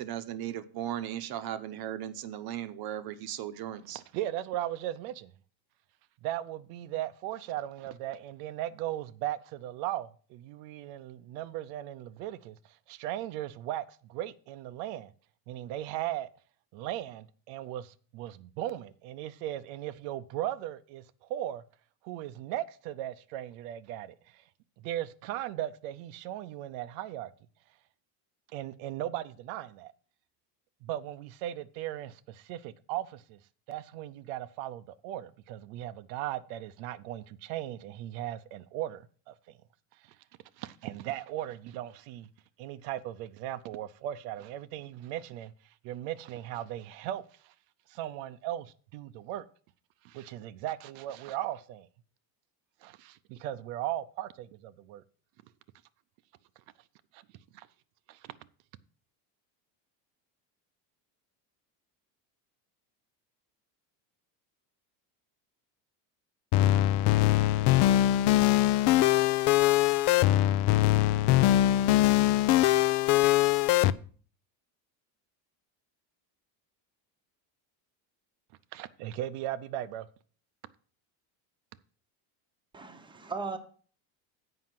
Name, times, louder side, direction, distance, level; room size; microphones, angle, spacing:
voice 1, 0.0-4.0, right 11 dB, 50° right, 0.9 m, -37 dB
voice 2, 3.9-5.3 6.2-13.8 14.1-15.1 15.5-16.3 16.7-21.6 22.0-24.4 24.8-27.3 28.5-29.9 30.8-33.4 33.7-39.3 40.0-40.2 40.6-42.3 42.6-45.5 45.8-47.5 47.9-49.5 50.0-51.9 52.8-55.0 57.1-57.2 57.5-57.7 58.1-58.4 78.7-80.1, right 13 dB, 85° right, 0.7 m, -37 dB
sound 1, 66.5-73.9, left 14 dB, 55° left, 0.5 m, -22 dB
voice 3, 82.7-83.6, right 4 dB, 10° right, 0.9 m, -37 dB
7.8 x 5.6 x 7.3 m
cardioid pair, 140°, 48 cm